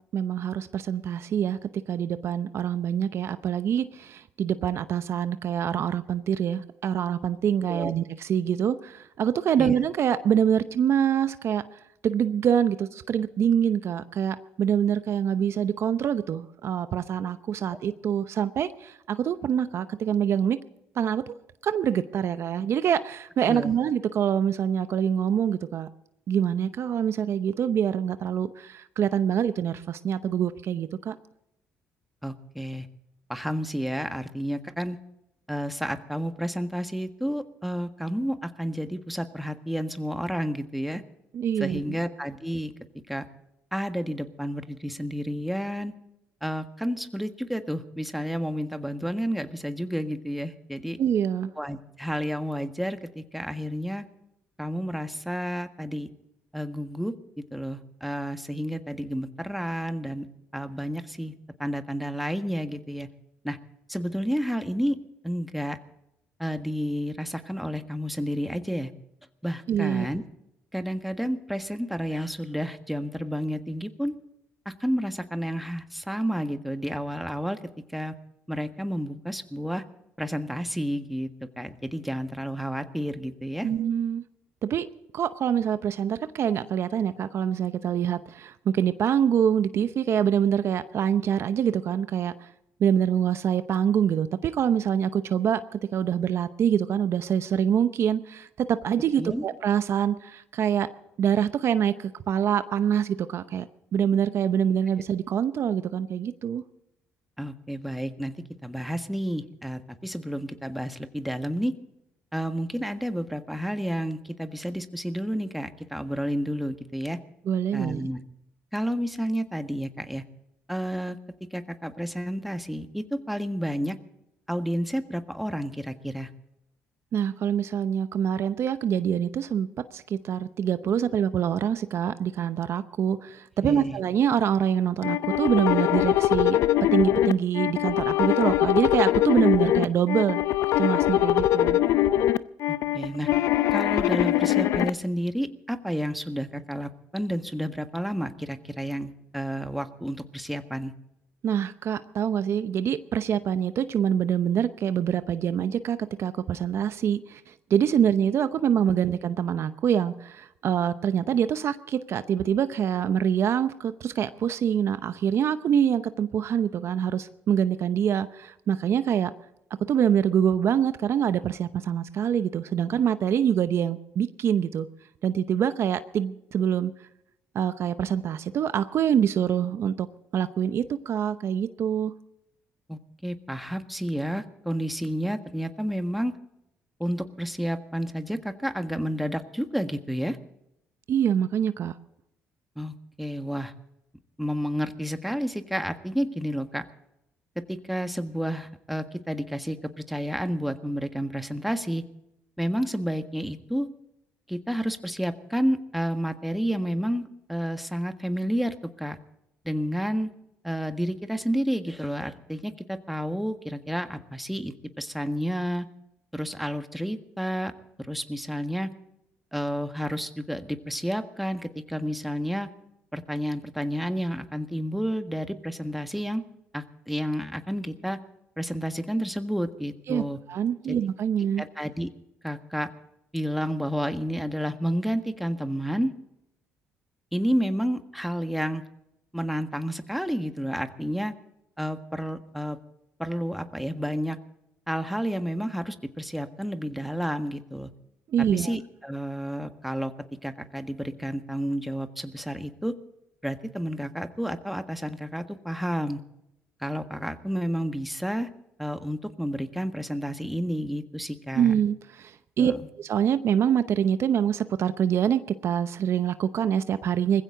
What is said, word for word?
memang harus presentasi ya ketika di depan orang banyak ya, apalagi di depan atasan kayak orang-orang pentir ya, orang-orang penting kayak Betul. direksi gitu, aku tuh Iya. kadang-kadang kayak bener-bener cemas, kayak deg-degan gitu, terus keringet dingin, Kak, kayak bener-bener kayak nggak bisa dikontrol gitu, eee, perasaan aku saat itu. Sampai aku tuh pernah, Kak, ketika megang mic, tangan aku tuh kan bergetar ya, Kak, ya, jadi kayak nggak enak Iya. banget gitu kalau misalnya aku lagi ngomong gitu, Kak. Gimana ya, Kak, kalau misalnya kayak gitu biar nggak terlalu kelihatan banget gitu nervous-nya atau gugup kayak gitu, Kak? Oke, paham sih ya, artinya kan, eee, saat kamu presentasi itu, eee, kamu akan jadi pusat perhatian semua orang gitu ya. Iya. Sehingga tadi ketika ada di depan berdiri sendirian, eee, kan sulit juga tuh misalnya mau minta bantuan kan nggak bisa juga gitu ya. Jadi Iya. waj hal yang wajar ketika akhirnya kamu merasa tadi, eee, gugup gitu loh, eee, sehingga tadi gemeteran dan, eee, banyak sih tanda-tanda lainnya gitu ya. Nah, sebetulnya hal ini enggak, eee, dirasakan oleh kamu sendiri aja ya, Iya. bahkan kadang-kadang presenter yang sudah jam terbangnya tinggi pun akan merasakan yang ha sama gitu di awal-awal ketika mereka membuka sebuah presentasi gitu, Kak. Jadi jangan terlalu khawatir gitu ya. Mmm, tapi kok kalau misalnya presenter kan kayak nggak kelihatan ya, Kak, kalau misalnya kita lihat mungkin di panggung, di T V kayak bener-bener kayak lancar aja gitu kan, kayak bener-bener menguasai panggung gitu. Tapi kalau misalnya aku coba ketika udah berlatih gitu kan, udah sesering mungkin, tetep aja gitu Betul. kayak perasaan kayak darah tuh kayak naik ke kepala, panas gitu, Kak, kayak bener-bener kayak bener-bener nggak bisa dikontrol gitu kan, kayak gitu. Oke baik, nanti kita bahas nih, eee, tapi sebelum kita bahas lebih dalam nih, eee, mungkin ada beberapa hal yang kita bisa diskusi dulu nih Kak, kita obrolin dulu gitu ya. Boleh boleh. Eee, kalau misalnya tadi ya Kak ya, eee, ketika Kakak presentasi, itu paling banyak audiensnya berapa orang kira-kira? Nah, kalau misalnya kemarin tuh ya kejadian itu sempet sekitar tiga puluh sampai lima puluh orang sih, Kak, di kantor aku. Tapi Oke. masalahnya orang-orang yang nonton aku tuh bener-bener direksi petinggi-petinggi di kantor aku gitu loh, Kak. Jadi kayak aku tuh bener-bener kayak double cemasnya kayak gitu. Oke, nah kalau dalam persiapannya sendiri, apa yang sudah Kakak lakukan dan sudah berapa lama kira-kira yang, eee, waktu untuk persiapan? Nah, Kak, tahu nggak sih, jadi persiapannya itu cuman bener-bener kayak beberapa jam aja, Kak, ketika aku presentasi. Jadi sebenarnya itu aku memang menggantikan teman aku yang, eee, ternyata dia tuh sakit, Kak, tiba-tiba kayak meriang, ke terus kayak pusing. Nah, akhirnya aku nih yang ketempuhan gitu kan, harus menggantikan dia. Makanya kayak aku tuh bener-bener gugup banget karena nggak ada persiapan sama sekali gitu, sedangkan materi juga dia yang bikin gitu. Dan tiba-tiba kayak tik sebelum Eee, kayak presentasi tuh aku yang disuruh untuk ngelakuin itu, Kak, kayak gitu. Oke, paham sih ya kondisinya ternyata memang untuk persiapan saja Kakak agak mendadak juga gitu ya? Iya, makanya, Kak. Oke, wah me mengerti sekali sih Kak, artinya gini loh Kak, ketika sebuah, eee, kita dikasih kepercayaan buat memberikan presentasi, memang sebaiknya itu kita harus persiapkan, eee, materi yang memang, eee, sangat familiar tuh Kak, dengan, eee, diri kita sendiri gitu loh. Artinya kita tahu kira-kira apa sih inti pesannya, terus alur cerita, terus misalnya Eee, harus juga dipersiapkan ketika misalnya pertanyaan-pertanyaan yang akan timbul dari presentasi yang ak yang akan kita presentasikan tersebut Iya gitu. kan? Iya, Jadi makanya. ketika tadi Kakak bilang bahwa ini adalah menggantikan teman, ini memang hal yang menantang sekali gitu loh, artinya, eee, per eee, perlu apa ya, banyak hal-hal yang memang harus dipersiapkan lebih dalam gitu loh. Tapi Iya. sih, eee, kalau ketika Kakak diberikan tanggung jawab sebesar itu, berarti teman Kakak tuh atau atasan Kakak tuh paham, kalau Kakak tuh memang bisa, eee, untuk memberikan presentasi ini gitu sih, Kak. Mmm. Iya Betul. sih, soalnya memang materinya itu memang seputar kerjaan yang kita sering lakukan ya setiap harinya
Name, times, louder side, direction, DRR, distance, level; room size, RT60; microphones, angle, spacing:
voice 1, 0.1-20.6 21.0-21.3 21.6-25.9 26.3-31.1 41.3-41.8 51.0-51.5 69.7-70.1 83.6-84.2 84.6-84.9 85.1-92.5 92.8-100.9 101.2-106.6 117.5-118.1 127.1-136.6 136.9-140.4 140.8-141.8 151.4-169.3 169.9-174.9 175.2-176.9 177.5-180.1 180.3-182.1 191.1-191.9 230.1-230.2 230.5-231.6 248.3-248.7 261.5-262.7 263.0-267.4, right 9 dB, 60° right, 12 dB, 0.8 m, -25 dB
voice 2, 32.2-32.9 33.3-35.0 35.5-41.0 41.6-42.7 43.1-43.3 43.7-45.9 46.4-51.0 51.6-54.0 54.6-56.1 56.5-57.1 57.5-60.3 60.5-61.3 61.6-63.1 63.4-63.6 63.9-65.0 65.2-65.8 66.4-68.9 69.4-70.2 70.7-74.1 74.6-77.6 77.9-78.1 78.5-79.8 80.2-81.3 81.6-83.7 99.2-99.4 107.4-111.7 112.3-117.2 117.7-118.2 118.7-120.2 120.7-121.2 121.5-124.0 124.5-126.3 133.6-134.0 142.7-143.3 143.7-150.9 182.9-186.3 187.0-190.4 192.7-193.7 194.4-196.8 197.5-202.0 202.6-203.9 204.5-209.2 209.6-210.3 210.6-215.9 216.3-217.7 218.1-218.9 219.5-222.7 223.1-226.4 226.7-228.2 228.6-230.4 230.9-231.0 231.6-232.1 232.4-232.9 233.3-236.1 237.3-238.8 239.3-241.3 241.8-242.8 243.2-244.4 244.9-247.9 248.5-250.1 250.4-252.9 253.4-256.2 256.8-258.5 258.8-261.8 262.6-262.8, equal, ahead, 7 dB, 1.6 m, -30 dB
sound 1, 135.0-144.9, left 13 dB, 75° left, 0.5 m, -22 dB
20.5 x 15.5 x 3.9 m, 0.82 s
supercardioid pair, 65°, 5 cm